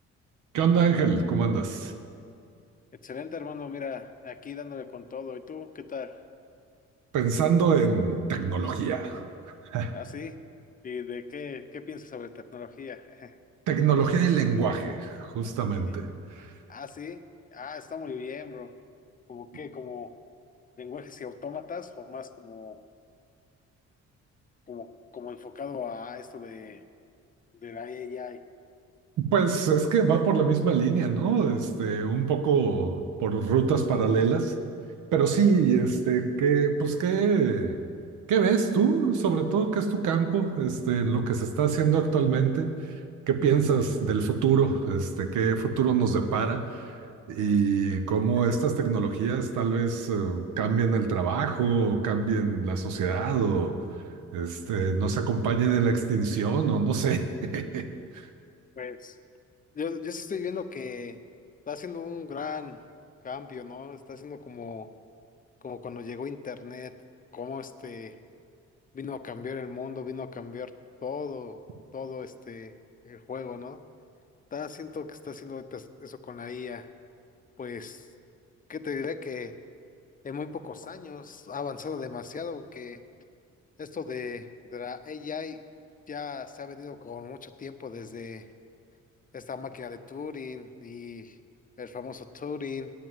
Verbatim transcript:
¿Qué onda, Ángel? ¿Cómo andas? Excelente, hermano. Mira, aquí dándole con todo. ¿Y tú qué tal? Pensando en tecnología. ¿Ah, sí? ¿Y de qué, qué piensas sobre tecnología? Tecnología y lenguaje, justamente. Ah, sí. Ah, está muy bien, bro. ¿Como qué? ¿Como lenguajes y autómatas o más como, como, como enfocado a esto de, de la A I? Pues es que va por la misma línea, ¿no? Este, un poco por rutas paralelas. Pero sí, este, ¿qué, pues qué, qué ves tú? Sobre todo, ¿qué es tu campo? Este, lo que se está haciendo actualmente. ¿Qué piensas del futuro? Este, ¿qué futuro nos depara? Y cómo estas tecnologías tal vez eh, cambien el trabajo, o cambien la sociedad, o este, nos acompañen en la extinción, o no sé. Pues yo, yo sí estoy viendo que está haciendo un gran cambio, ¿no? Está haciendo como, como cuando llegó Internet, como este vino a cambiar el mundo, vino a cambiar todo, todo este el juego, ¿no? Está haciendo que está haciendo ahorita eso con la I A. Pues, ¿qué te diré? Que en muy pocos años ha avanzado demasiado, que esto de, de la A I ya se ha venido con mucho tiempo desde esta máquina de Turing y el famoso Turing.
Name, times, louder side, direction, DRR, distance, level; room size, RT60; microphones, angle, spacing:
voice 1, 0.5-1.9 7.1-9.2 9.7-9.9 13.7-16.1 16.4-16.5 29.2-34.5 35.1-37.8 38.3-42.7 43.3-46.9 47.3-53.8 54.3-57.9, right 6 dB, 80° right, 7 dB, 0.9 m, -24 dB
voice 2, 3.0-6.2 9.9-10.3 10.8-13.4 15.9-16.0 16.7-17.2 17.5-18.7 19.3-20.1 20.8-22.8 24.7-26.8 27.5-28.4 48.4-48.6 58.8-59.2 59.7-61.2 61.7-62.8 63.2-64.9 65.6-66.9 67.3-68.1 68.9-70.7 71.0-71.6 71.9-72.7 73.0-73.8 74.5-76.9 77.6-78.1 78.7-79.5 80.2-83.0 83.8-85.6 86.1-88.4 89.3-91.4 91.8-92.9, left 5 dB, 30° left, 9 dB, 0.6 m, -38 dB
8.8 x 7.6 x 7.7 m, 2.3 s
cardioid pair, 90°, 30 cm